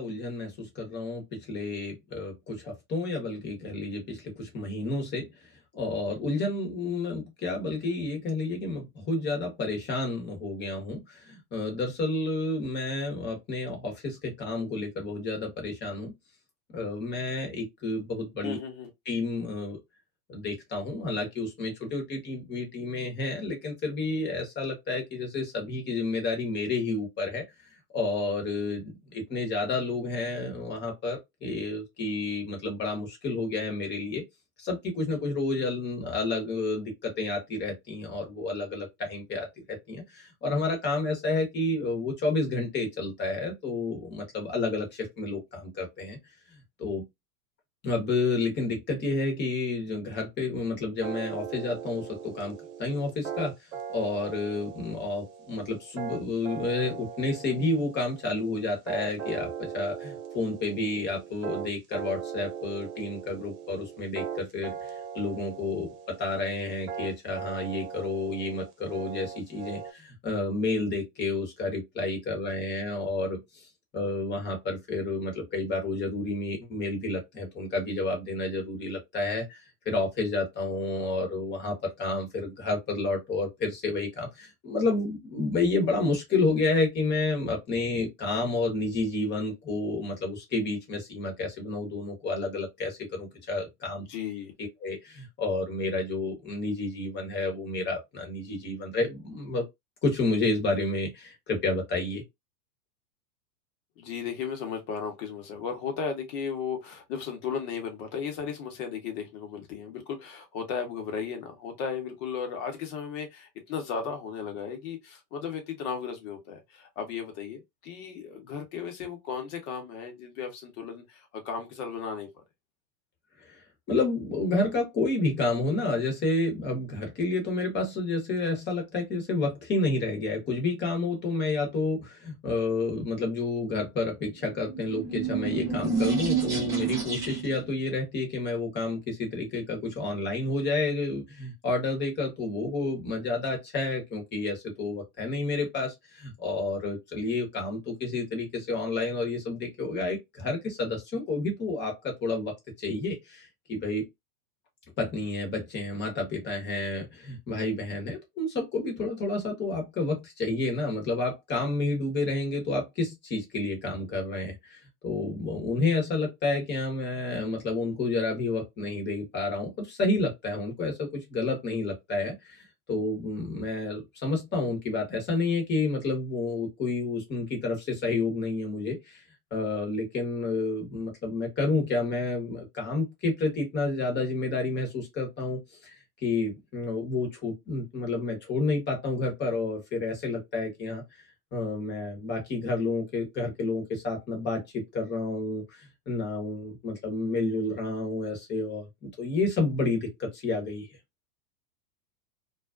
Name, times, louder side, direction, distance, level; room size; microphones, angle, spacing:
voice 1, 0.0-5.3 5.7-16.1 16.7-18.6 19.1-19.8 20.3-27.4 27.9-34.2 34.6-39.5 39.9-46.2 46.8-47.0 47.8-53.5 53.9-73.4 73.9-94.0 94.8-99.6 100.0-102.2 123.5-123.6 123.9-152.5 152.8-154.0 155.0-179.2 179.5-185.9 186.2-191.0 191.5-200.9, left 3 dB, 20° left, 1.0 m, -30 dB
voice 2, 18.4-18.9 94.0-94.5 104.0-122.3, left 6 dB, 45° left, 1.0 m, -35 dB
sound 1, 51.0-69.9, right 8 dB, 60° right, 0.9 m, -39 dB
sound 2, 134.5-137.7, right 5 dB, 5° right, 0.4 m, -28 dB
2.4 x 2.1 x 2.4 m
hypercardioid pair, 125°, 48 cm